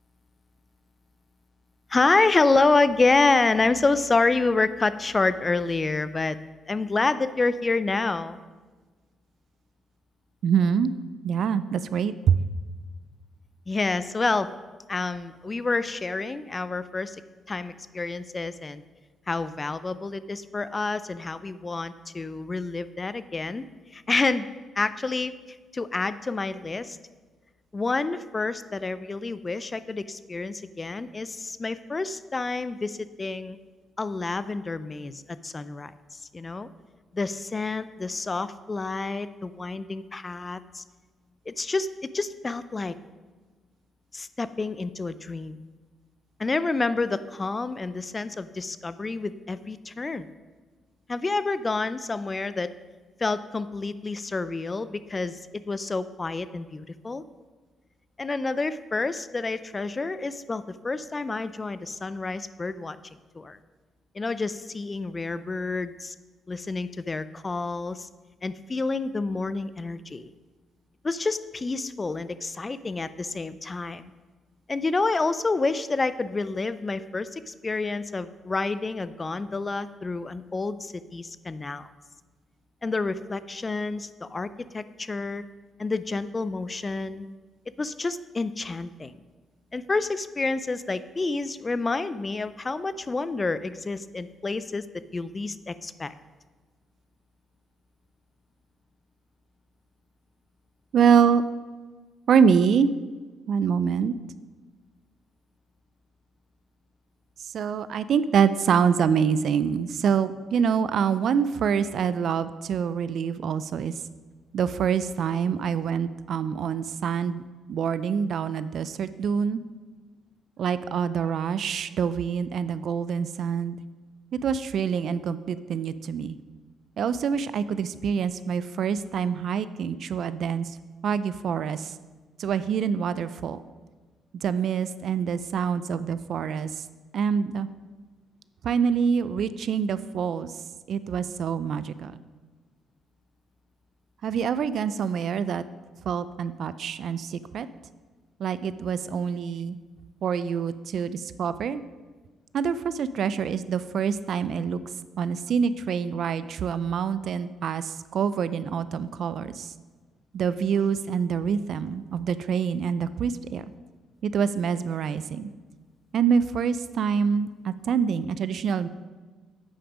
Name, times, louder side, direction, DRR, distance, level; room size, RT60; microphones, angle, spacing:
voice 1, 1.9-6.4 6.7-8.4 13.7-14.5 14.9-17.2 17.5-18.8 19.3-23.6 23.9-24.5 24.8-25.3 25.7-27.0 27.7-33.6 34.0-35.9 36.3-36.7 37.1-40.8 41.5-42.9 44.1-45.6 46.4-50.3 51.1-52.7 53.2-55.4 55.7-57.2 58.2-63.0 63.3-63.6 64.2-66.1 66.5-68.1 68.4-70.3 71.0-74.1 74.7-81.9 82.8-84.5 84.7-85.4 85.8-87.3 87.8-89.2 89.7-94.9 95.1-96.1, left 3 dB, 25° left, 14 dB, 0.4 m, -28 dB
voice 2, 10.4-10.9 11.2-12.4 100.9-101.4 102.3-102.9 103.5-104.1 107.4-113.9 114.5-117.4 117.7-119.6 120.6-123.8 124.4-126.4 127.0-130.8 131.0-131.9 132.4-133.6 134.4-136.7 137.1-137.7 138.6-140.5 140.9-142.2 144.2-145.6 146.1-147.7 148.4-149.7 150.2-151.8 152.5-154.8 155.2-159.7 160.3-163.6 164.2-165.5 166.1-168.9, right 7 dB, 65° right, 14 dB, 0.3 m, -25 dB
8.7 x 5.3 x 5.0 m, 1.3 s
cardioid pair, 90°, 0 cm